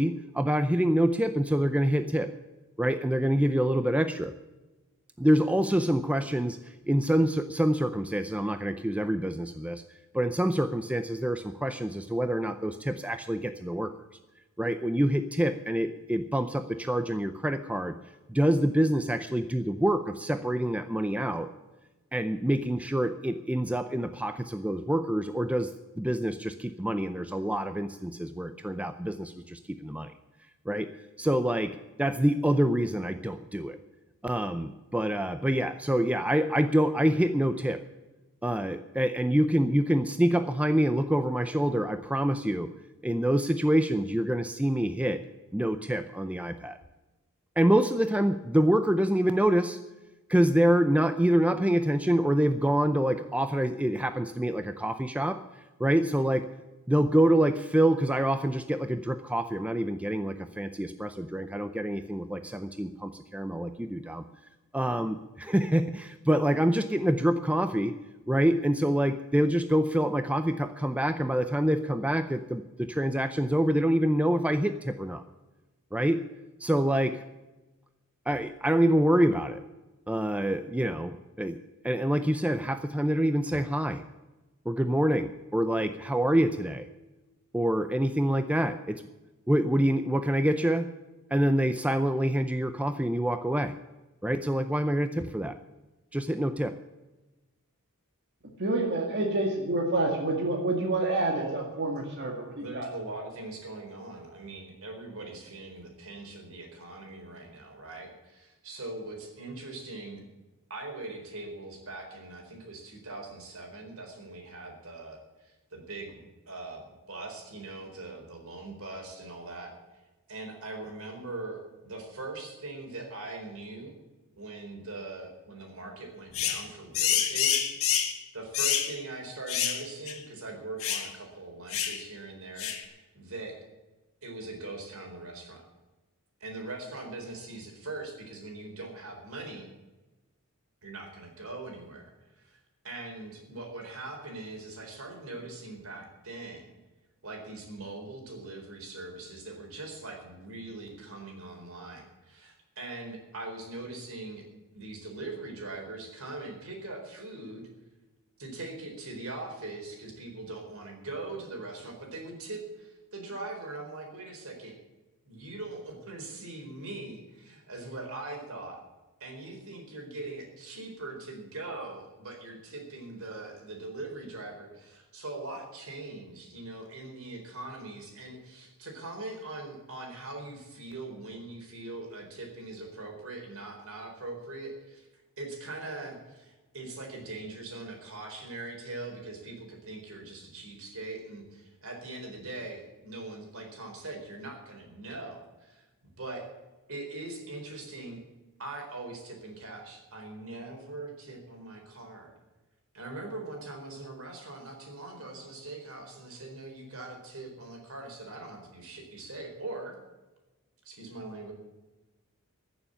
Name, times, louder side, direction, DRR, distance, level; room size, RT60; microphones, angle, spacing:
voice 1, 0.0-2.3 2.8-4.3 5.2-9.8 10.1-13.9 14.6-18.0 18.3-21.5 22.1-30.1 30.7-30.9 31.2-33.8 34.2-37.8 38.4-42.7 43.0-45.2 45.5-46.8 47.6-49.8 50.3-55.4 55.8-56.4 56.9-64.2 64.7-67.9 68.3-75.2 75.9-76.2 76.6-77.2 78.3-79.6 80.1-81.6 81.8-84.0 84.7-86.9 87.5-89.0 89.5-90.9 91.3-93.7 94.2-95.6 96.1-96.8, right 1 dB, 5° right, 9 dB, 0.5 m, -26 dB
voice 2, 98.6-102.9, right 2 dB, 50° right, 0 dB, 2.0 m, -28 dB
voice 3, 101.3-101.6 102.6-110.2 110.7-115.2 115.7-116.8 117.1-119.7 120.3-123.9 124.4-127.5 128.3-132.7 133.1-133.5 134.2-135.6 136.4-139.7 140.8-142.1 142.8-146.6 147.2-154.4 154.7-157.7 158.4-162.6 163.1-164.7 165.3-168.8 169.2-185.0 185.4-195.7 196.2-196.4 196.9-198.2 198.6-202.3 202.9-209.9 210.9-211.5, right 2 dB, 65° right, 2 dB, 4.3 m, -41 dB
sound 1, 126.3-126.6 126.9-128.2 128.5-128.9 129.5-129.8 130.1-130.2 130.8-131.1 131.7-132.0 132.6-132.8, left 9 dB, 65° left, 1.8 m, -27 dB
14.5 x 7.1 x 9.9 m, 1.1 s
head